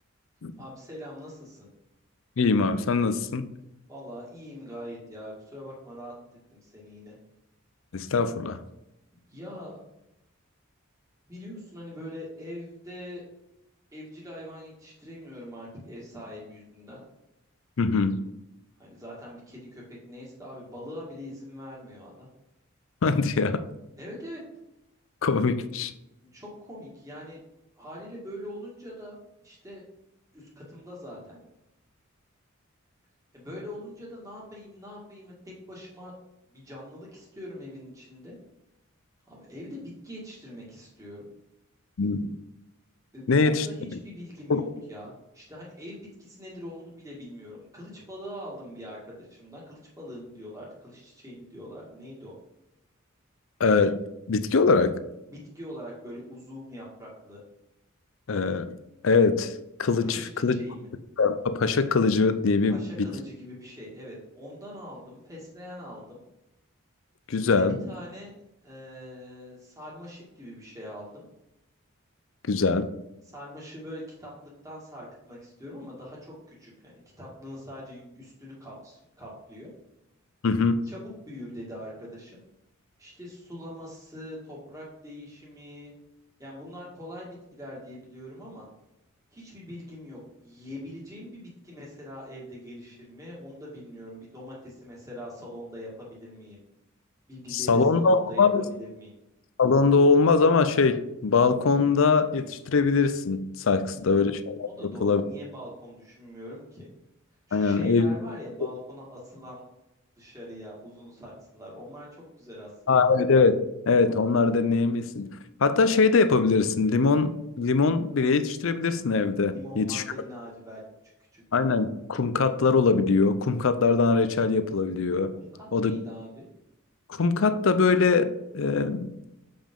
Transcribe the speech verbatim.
Abi selam, nasılsın? İyiyim abi, sen nasılsın? Vallahi iyiyim gayet ya. Kusura bakma, rahatsız ettim seni yine. Estağfurullah. Ya biliyorsun hani böyle evde evcil hayvan yetiştiremiyorum artık ev sahibi yüzünden. Hı hı. Hani zaten bir kedi köpek neyse abi, balığa bile izin vermiyor adam. Hadi ya, Evet, evet, komikmiş. çok komik yani. Haliyle böyle olunca da işte üst katımda zaten. E böyle olunca da ne yapayım ne yapayım, Hani tek başıma bir canlılık istiyorum evin içinde. Abi evde bitki yetiştirmek istiyorum. Hı. E, Bu Ne konuda yetiştirdin? hiçbir bilgim yok ya. İşte hani ev bitkisi nedir onu bile bilmiyorum. Kılıç balığı aldım bir arkadaşımdan. Kılıç balığı mı diyorlardı, kılıç çiçeği mi diyorlardı, neydi o? Ee, Bitki olarak. Bitki olarak böyle uzun yapraklı. ee, evet, kılıç, Kılıç kılıç, çiçeği mi? paşa kılıcı diye bir Paşa bitki. kılıcı gibi bir şey. Evet, ondan aldım. Fesleğen aldım. Bir de bir Güzel, tane eee, sarmaşık gibi bir şey aldım. güzel. Sarmaşığı böyle kitaplıktan sarkıtmak istiyorum ama daha çok küçük. Hani kitaplığın sadece üstünü kaps- kaplıyor. Hı hı. Çabuk büyür dedi arkadaşım. İşte sulaması, toprak değişimi, yani bunlar kolay bitkiler diye biliyorum ama hiçbir bilgim yok. Yiyebileceğim bir bitki mesela evde gelişir mi? Onu da bilmiyorum. Bir domatesi mesela salonda yapabilir miyim? Bir biberi Salonda salonda olmaz, yapabilir miyim? salonda olmaz ama şey, balkonda yetiştirebilirsin. Saksıda öyle şey O da doğru. yapılabilir. Niye balkon düşünmüyorum ki? Şu Aynen, şeyler ev. var ya, balkona asılan, dışarıya uzun saksılar. Onlar çok güzel Ha, aslında. evet, evet. Evet, onları deneyebilirsin. Hatta şey de yapabilirsin. Limon limon bile yetiştirebilirsin evde. Limon Yetişiyor. mandalina ağacı belki küçük küçük. Aynen. Kum katlar olabiliyor. Kum katlardan reçel yapılabiliyor. Kum kat O da neydi abi? kum kat da böyle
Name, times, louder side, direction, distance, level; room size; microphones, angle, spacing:
voice 1, 0.6-1.7 3.9-6.1 6.5-7.1 9.3-9.8 11.3-13.2 13.9-17.0 18.8-22.3 24.0-24.4 26.2-27.4 27.8-29.2 29.4-29.9 30.3-31.4 33.3-36.1 36.5-38.4 39.3-41.3 43.1-52.3 55.3-57.4 60.0-60.9 62.7-66.2 67.4-68.3 68.6-71.3 73.2-74.3 74.6-79.7 80.9-82.4 83.0-85.9 86.4-88.7 89.3-96.6 97.3-99.1 103.7-104.3 104.7-106.9 107.5-109.6 110.2-113.0 119.5-120.8 121.3-121.4 125.4-126.5, equal, 15° right, 1.9 m, -43 dB
voice 2, 2.4-3.5 7.9-8.6 17.8-18.2 23.0-23.6 25.2-25.9 42.0-42.3 43.3-43.7 44.5-44.6 53.6-54.9 58.3-58.7 59.0-59.5 59.8-60.6 61.2-63.1 67.3-67.8 72.5-72.9 80.4-80.8 97.5-98.6 99.6-104.7 105.0-105.2 107.5-108.1 112.9-113.6 113.9-115.3 115.6-120.0 121.5-125.3 125.7-125.9 127.1-129.1, left 4 dB, 60° left, 0.5 m, -22 dB
7.1 x 5.2 x 3.7 m
head